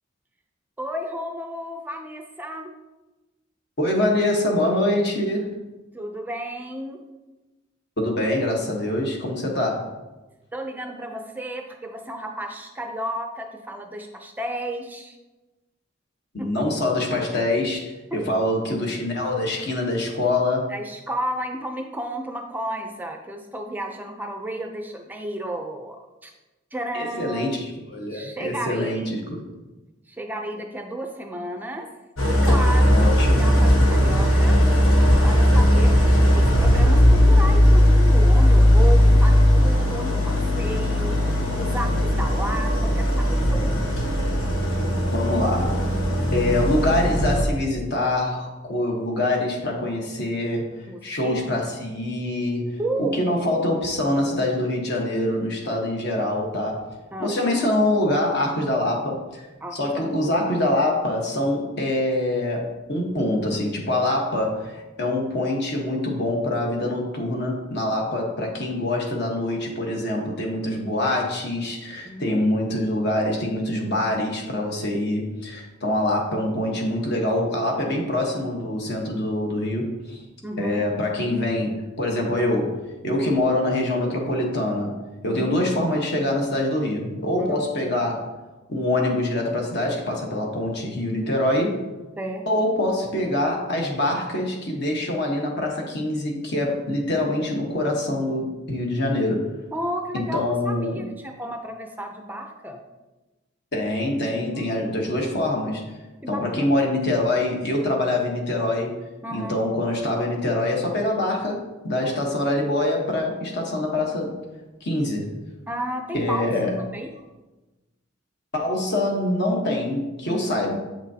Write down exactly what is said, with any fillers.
Oi, Rômulo, Vanessa, Oi, Vanessa, boa noite. tudo bem? Tudo bem, graças a Deus. Como você tá? Estou ligando para você porque você é um rapaz carioca que fala dois pastéis. Não só dos pastéis, eu falo aqui do chinelo da esquina da Da escola. escola, então me conta uma coisa, que eu estou viajando para o Rio de Janeiro. Tcharam! Excelente escolha, excelente Chegarei, escolha. chegarei daqui a duas semanas. E claro, você é um Ótimo. rapaz carioca, precisa saber dos programas culturais do Rio, onde eu vou, que vale tudo, onde eu passeio, os atos da Lapa, eu quero saber sobre tudo. Vamos lá. É, lugares a se visitar, co- lugares para conhecer, shows para se Museu. ir. O que não falta é opção na cidade do Rio de Janeiro, no estado em geral, tá? Você Ah, já mencionou um lugar, Arcos da Lapa. Só que os Arcos da Lapa são é, um ponto, assim, tipo, a Lapa é um point muito bom para a vida noturna. Na Lapa, para quem gosta da noite, por exemplo, tem muitas boates, tem muitos lugares, tem muitos bares para você ir. Então a Lapa é um point muito legal. A Lapa é bem próximo do centro do, do Rio. Uhum. Para quem vem, por exemplo, eu, eu que moro na região metropolitana, eu tenho duas formas de chegar na cidade do Rio. Ou eu posso Uhum. pegar um ônibus direto para a cidade, que passa pela ponte Rio-Niterói, Certo. ou eu posso pegar as barcas que deixam ali na Praça quinze, que é literalmente no coração do Rio de Janeiro. Oh, que legal, não sabia que Então, tinha como atravessar de barca. tem, tem, tem as das duas formas. Que Então, para quem bacana. mora em Niterói, eu trabalhava em Niterói, Uhum. então quando eu estava em Niterói é só pegar a barca da estação Araribóia para a estação da Praça quinze. Ah, tem balsa também? Balsa não tem, que eu saiba.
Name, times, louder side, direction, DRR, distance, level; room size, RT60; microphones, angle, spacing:
voice 1, 0.8-2.7 5.9-7.0 10.5-15.2 16.4-16.5 20.7-26.3 26.7-27.6 28.1-29.1 30.1-31.9 32.2-34.6 35.2-43.9 46.3-46.4 50.9-51.5 52.8-53.2 57.1-57.3 59.6-60.0 72.1-72.4 80.4-80.8 85.3-85.6 87.4-87.6 92.2-92.4 99.7-102.8 104.5-105.1 106.2-106.7 109.2-109.6 112.0-112.1 115.7-116.4 116.8-117.1 120.2-120.6, right 1 dB, 10° right, 4 dB, 0.4 m, -33 dB
voice 2, 3.8-5.5 8.0-9.9 16.3-20.7 26.9-29.4 32.9-33.5 45.1-45.8 46.3-56.9 57.2-59.5 59.7-80.2 80.6-82.7 83.0-85.0 85.2-88.3 88.7-91.8 92.5-99.5 100.1-101.0 103.7-105.8 106.3-108.9 109.3-114.4 114.8-115.3 116.1-116.8 118.5-120.8, left 1 dB, 55° left, 0 dB, 1.3 m, -25 dB
Idling, 32.2-47.4, equal, 85° left, 1.2 m, -18 dB
7.7 x 6.0 x 2.8 m, 1.1 s
head